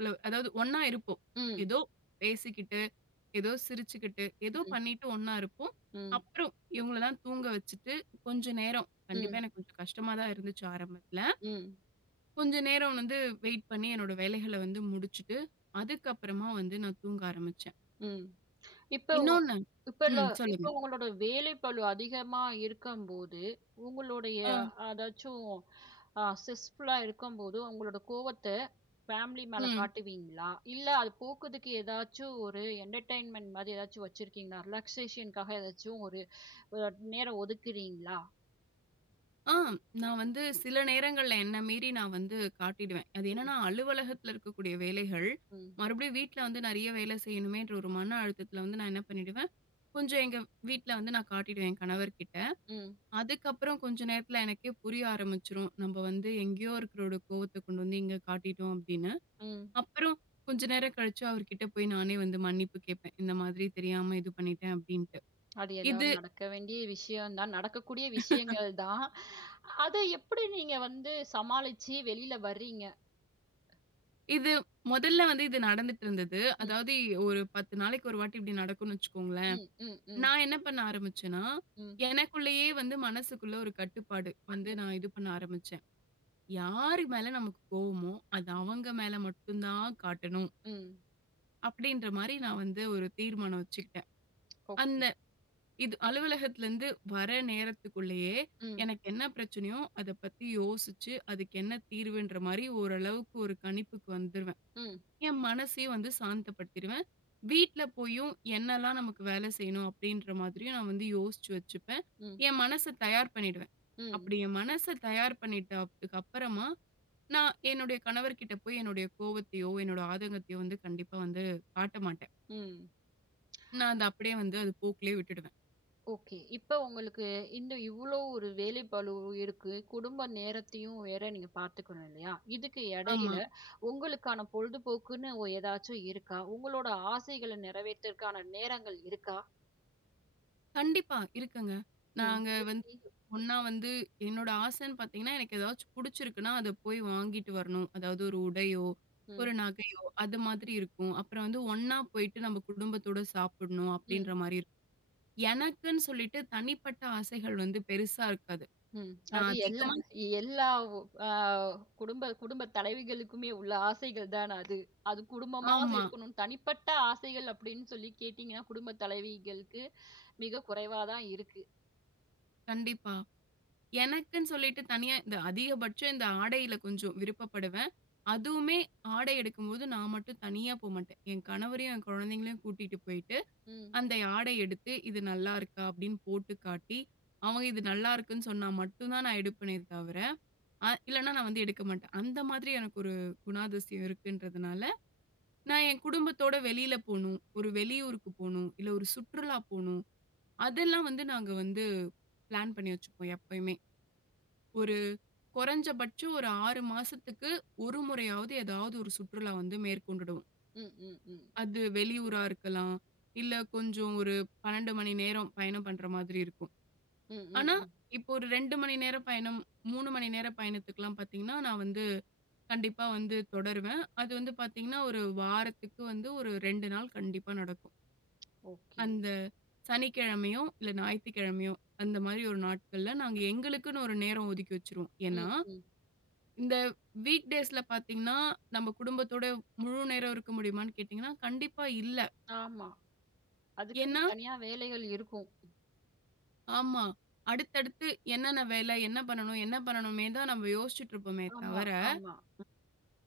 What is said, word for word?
Low அதாவது ஒண்ணா இருப்போம். ம். ஏதோ பேசிக்கிட்டு, ஏதோ சிரிச்சுக்கிட்டு, ஏதோ ம். பண்ணிட்டு ஒண்ணா இருப்போம். ம். அப்புறம் இவங்களலாம் தூங்க வச்சுட்டு, கொஞ்ச நேரம் கண்டிப்பா ம். எனக்கு கொஞ்சம் கஷ்டமா தான் இருந்துச்சு ஆரம்பத்துல. ம். கொஞ்ச நேரம் வந்து வெயிட் பண்ணி என்னோட வேலைகள வந்து முடிச்சுட்டு, அதுக்கப்புறமா வந்து நான் தூங்க ஆரம்பிச்சேன். ம். இப்ப உ இன்னொன்னு இப்பல ம். சொல்லுங்க. இப்ப உங்களோட வேலைப்பளு அதிகமா இருக்கம்போது, உங்களுடைய ஆ. அதாச்சும் அ ஸ்ட்ரெஸ்ஃபுல்லா இருக்கும்போது, உங்களோட கோவத்த ஃபேமிலி மேல ம். காட்டுவீங்களா? இல்ல அது போக்குறதுக்கு ஏதாச்சும் ஒரு என்டர்டெயின்மென்ட் மாரி ஏதாச்சும் வச்சிருக்கீங்களா? ரிலாக்சேஷன்க்காக ஏதாச்சும் ஒரு அ நேரம் ஒதுக்குறீங்களா? ஆ நான் வந்து சில நேரங்கள்ல என்ன மீறி நான் வந்து காட்டிடுவேன். அது ம். என்னன்னா, அலுவலகத்துல இருக்கக்கூடிய வேலைகள், ம். மறுபடியும் வீட்ல வந்து நெறைய வேலை செய்யணுமேன்ற ஒரு மன அழுத்தத்துல வந்து நான் என்ன பண்ணிடுவேன், கொஞ்சம் எங்க வீட்ல வந்து நான் காட்டிடுவேன் என் கணவர்கிட்ட. ம். அதுக்கப்புறம் கொஞ்ச நேரத்துல எனக்கே புரிய ஆரம்பிச்சுரும். நம்ப வந்து எங்கேயோ இருக்கிறோட கோவத்த கொண்டு வந்து இங்க காட்டிட்டோம் அப்படின்னு. ம். அப்புறம் கொஞ்ச நேரம் கழிச்சு அவர்கிட்ட போய் நானே வந்து மன்னிப்பு கேட்பேன். இந்த மாதிரி தெரியாம இது பண்ணிட்டேன் அப்டின்ட்டு. அது இது எல்லாரும் நடக்க வேண்டிய விஷயம் தான். நடக்கக்கூடிய விஷயங்கள் தான். அத எப்படி நீங்க வந்து சமாளிச்சு வெளில வர்றீங்க? இது முதல்ல வந்து இது நடந்துட்டு இருந்தது. ம். அதாவது ஒரு பத்து நாளைக்கு ஒரு வாட்டி இப்படி நடக்கும்னு வச்சுக்கோங்களேன். ம். ம். ம். நான் என்ன பண்ண ஆரம்பிச்சேன்னா, ம். எனக்குள்ளேயே வந்து மனசுக்குள்ள ஒரு கட்டுப்பாடு வந்து ம். நான் இது பண்ண ஆரம்பிச்சேன். யாரு மேல நமக்கு கோவமோ, அது அவங்க மேல மட்டும் தான் காட்டணும். ம். அப்படின்ற மாரி நான் வந்து ஒரு தீர்மானம் வச்சுக்கிட்டேன். ஓகே. அந்த இது அலுவலகத்திலருந்து வர நேரத்துக்குள்ளேயே, ம். எனக்கு என்ன பிரச்சனையோ அத பத்தி யோசிச்சு, அதுக்கு என்ன தீர்வுன்ற மாரி ஓரளவுக்கு ஒரு கணிப்புக்கு வந்துருவேன். ம். என் மனசையும் வந்து சாந்தப்படுத்திருவேன். வீட்ல போயும் என்னலாம் நமக்கு வேலை செய்யணும் அப்டின்ற மாதிரியும் நான் வந்து யோசிச்சு வச்சுப்பேன். ம். என் மனச தயார் பண்ணிடுவேன். ம். அப்படி என் மனச தயார் பண்ணிட்டதுக்கு அப்புறமா, நான் என்னுடைய கணவர்கிட்ட போய் என்னுடைய கோவத்தையோ, என்னோட ஆதங்கத்தையோ வந்து கண்டிப்பா வந்து காட்ட மாட்டேன். ம். நான் அத அப்படியே வந்து அது போக்குலயே விட்டுடுவேன். ஓகே. இப்ப உங்களுக்கு இந்த இவ்ளோ ஒரு வேலைப்பளு இருக்கு. குடும்ப நேரத்தையும் வேற நீங்க பார்த்துக்கணும் இல்லையா? இதுக்கு ஆமா. இடையில உங்களுக்கான பொழுதுபோக்குன்னு ஒ ஏதாச்சும் இருக்கா? உங்களோட ஆசைகள நிறைவேத்துறதுக்கான நேரங்கள் இருக்கா? கண்டிப்பா இருக்குங்க. ம். நாங்க வந்து எப்படி? ஒண்ணா வந்து என்னோட ஆசைன்னு பார்த்தீங்கன்னா, எனக்கு ஏதாச்சும் புடிச்சிருக்குன்னா, அத போய் வாங்கிட்டு வரணும். அதாவது ஒரு உடையோ, ஒரு ம். நகையோ அது மாதிரி இருக்கும். அப்புறம் வந்து ஒண்ணா போயிட்டு நம்ம குடும்பத்தோட சாப்பிடணும் ம். அப்டின்ற மாரி இருக்கும். எனக்குன்னு சொல்லிட்டு தனிப்பட்ட ஆசைகள் வந்து பெருசா இருக்காது. ம். நான் அது எல்லா அதிகமா எல்லா ஆ குடும்ப குடும்ப தலைவிகளுக்குமே உள்ள ஆசைகள் தான அது. அது குடும்பமா ஆமா. இருக்கணும். தனிப்பட்ட ஆசைகள் அப்படின்னு சொல்லி கேட்டீங்கன்னா, குடும்ப தலைவிகளுக்கு மிக குறைவா தான் இருக்கு. கண்டிப்பா. எனக்குன்னு சொல்லிட்டு தனியா இந்த அதிகபட்சம் இந்த ஆடையில கொஞ்சம் விருப்பப்படுவேன். அதுவுமே ஆடை எடுக்கும்போது நான் மட்டும் தனியா போமாட்டேன். என் கணவரையும், என் குழந்தைங்களையும் கூட்டிட்டு போயிட்டு, ம். அந்த ஆடை எடுத்து இது நல்லா இருக்கா? அப்படின்னு போட்டு காட்டி, அவங்க இது நல்லா இருக்குன்னு சொன்னா மட்டும் தான் நான் எடுப்பேனே தவிர, அ இல்லன்னா நான் வந்து எடுக்க மாட்டேன். அந்த மாதிரி எனக்கு ஒரு குணாதிசயம் இருக்குன்றதுனால, நான் என் குடும்பத்தோட வெளியில போணும், ஒரு வெளியூருக்கு போணும், இல்ல ஒரு சுற்றுலா போணும். அதெல்லாம் வந்து நாங்க வந்து பிளான் பண்ணி வச்சுப்போம் எப்பயுமே. ஒரு குறைஞ்சபட்சம் ஒரு ஆறு மாசத்துக்கு ஒரு முறையாவது ஏதாவது ஒரு சுற்றுலா வந்து மேற்கொண்டுடுவோம். ம், ம், ம். அது வெளியூரா இருக்கலாம். இல்ல கொஞ்சம் ஒரு பன்னிரண்டு மணி நேரம் பயணம் பண்ற மாதிரி இருக்கும். ம், ம், ஆனா, ம். இப்போ ஒரு ரெண்டு மணி நேரம் பயணம், மூணு மணி நேர பயணத்துக்குலாம் பார்த்தீங்கன்னா, நான் வந்து கண்டிப்பா வந்து தொடருவேன். அது வந்து பார்த்தீங்கன்னா, ஒரு வாரத்துக்கு வந்து ஒரு ரெண்டு நாள் கண்டிப்பா நடக்கும். ஓகே. அந்த சனிக்கிழமையோ, இல்ல ஞாயித்துக்கிழமையோ அந்த மாரி ஒரு நாட்கள்ல நாங்க எங்களுக்குன்னு ஒரு நேரம் ஒதுக்கி வச்சுருவோம். ஏன்னா, ம், ம். இந்த வீக் டேஸ்ல பார்த்தீங்கன்னா, நம்ம குடும்பத்தோட முழு நேரம் இருக்க முடியுமான்னு கேட்டீங்கன்னா, கண்டிப்பா இல்ல. ஆமா. அதுக்குன்னு ஏன்னா தனியா வேலைகள் இருக்கும். ஆமா. அடுத்தடுத்து என்னென்ன வேலை, என்ன பண்ணணும், என்ன பண்ணணுமே தான் நம்ம யோசிச்சுட்டு இருப்போமே ஆமா, தவிர, ஆமா.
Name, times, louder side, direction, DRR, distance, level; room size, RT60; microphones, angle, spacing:
voice 1, 0.0-1.2 1.6-1.9 2.2-2.9 3.3-5.7 6.1-9.5 9.8-11.4 12.4-15.5 15.7-17.5 19.1-19.6 20.1-20.7 24.4-24.7 29.6-29.9 39.5-45.4 45.8-49.5 49.9-52.6 53.1-59.2 59.7-60.2 60.5-65.1 65.8-66.2 68.2-68.6 74.3-79.6 80.2-81.6 82.0-85.8 86.5-90.5 91.6-94.0 94.8-95.1 95.8-98.5 98.8-104.5 105.2-107.0 107.4-112.0 112.4-113.7 114.3-116.8 117.3-122.2 123.7-125.5 133.1-133.4 140.7-141.8 142.2-142.8 143.3-148.9 149.4-154.6 155.4-158.7 159.3-160.0 165.6-166.1 172.7-173.2 173.9-177.9 178.3-183.4 183.9-187.1 187.4-190.4 190.8-195.0 195.7-200.0 200.6-202.1 202.5-203.8 204.7-205.2 205.5-210.4 211.6-213.0 213.4-216.5 217.5-217.9 218.1-222.2 222.7-227.8 229.0-229.5 229.9-235.6 236.6-242.3 243.9-244.3 246.7-247.1 247.5-252.2, right 3 dB, 45° right, 2.0 m, -35 dB
voice 2, 1.4-1.7 4.6-4.8 5.9-6.2 9.1-9.4 11.4-11.7 18.0-18.3 18.6-19.4 20.0-20.4 20.6-28.7 29.1-38.3 43.3-43.5 45.5-45.7 52.7-52.9 59.4-59.7 65.6-72.9 76.6-76.7 79.5-80.3 81.8-82.0 84.6-84.7 90.6-91.0 94.7-94.8 98.6-98.8 104.8-105.0 112.2-112.4 114.0-114.3 122.5-122.9 123.6-123.8 126.1-139.5 142.2-142.4 142.9-143.0 149.3-149.5 154.1-154.3 158.9-171.6 183.7-183.9 210.7-211.5 217.3-217.9 228.6-229.1 235.3-235.8 242.5-242.9 243.8-245.5 251.5-252.6, right 2 dB, 20° right, 2.2 m, -39 dB
open air
head